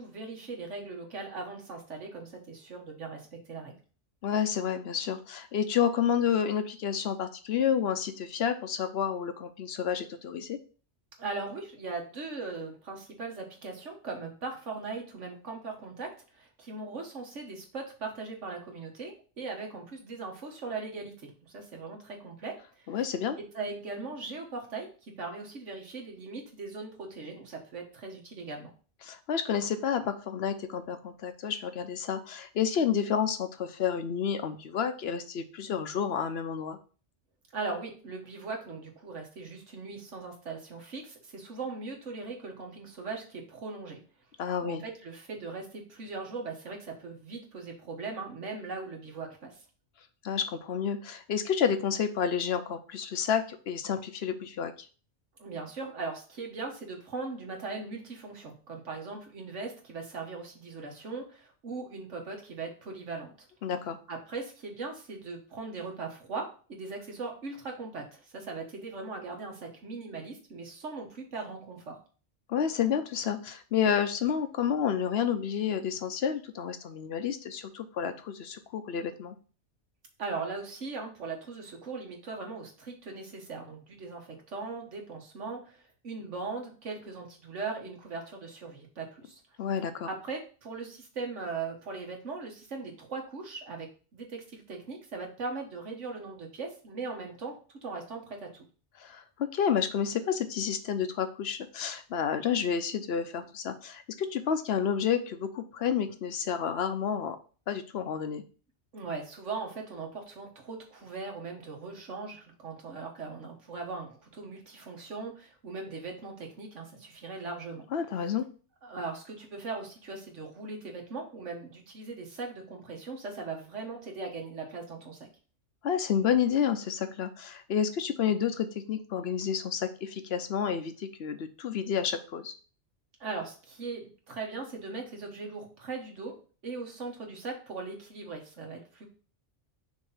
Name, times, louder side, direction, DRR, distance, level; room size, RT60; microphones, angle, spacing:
voice 1, 0.0-3.7 11.2-23.0 23.5-28.7 37.5-44.0 44.6-49.6 55.4-63.3 64.1-72.0 80.2-89.4 90.0-98.6 108.9-117.8 118.8-125.3 133.2-136.4 136.6-139.1, right 4 dB, 85° right, 1 dB, 1.7 m, -39 dB
voice 2, 4.2-10.6 22.9-23.4 29.0-36.8 44.4-44.8 50.2-54.9 63.6-64.0 72.5-79.4 89.6-90.1 99.0-107.4 107.7-108.4 117.9-118.5 125.8-132.5, left 8 dB, 65° left, 9 dB, 0.8 m, -30 dB
6.2 x 2.8 x 5.5 m, 0.38 s
omnidirectional pair, 1.2 m